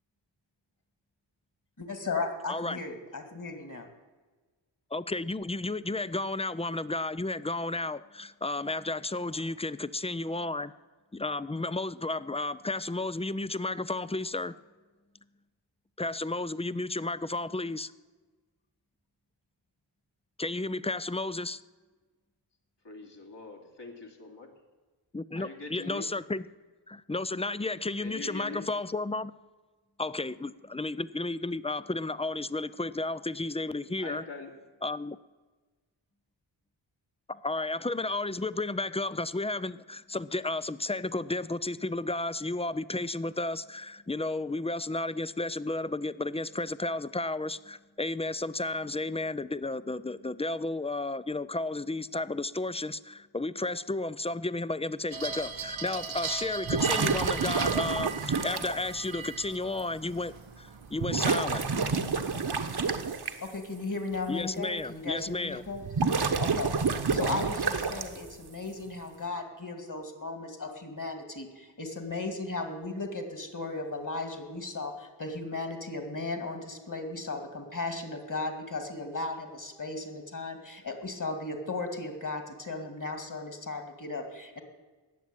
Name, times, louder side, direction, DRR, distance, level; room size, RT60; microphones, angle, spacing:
voice 1, 1.8-3.8 63.4-65.8 66.4-66.7 67.1-84.6, left 3 dB, 40° left, 6 dB, 2.5 m, -36 dB
voice 2, 4.9-10.7 11.1-14.6 16.0-17.9 20.4-21.6 25.1-26.4 26.9-29.3 30.0-34.2 34.8-35.2 37.3-61.7 64.3-65.6, left 2 dB, 15° left, 17 dB, 0.4 m, -33 dB
voice 3, 22.8-24.5 25.3-26.1 28.0-28.6 34.0-34.5, left 3 dB, 60° left, 1 dB, 2.8 m, -43 dB
sound 1, 55.1-62.5, right 6 dB, 85° right, 1.4 m, -39 dB
sound 2, 56.6-58.8 59.8-59.9 61.0-63.3 65.7-68.3, right 5 dB, 55° right, 1.2 m, -28 dB
18.5 x 7.3 x 9.0 m, 1.3 s
wide cardioid pair, 80°, 46 cm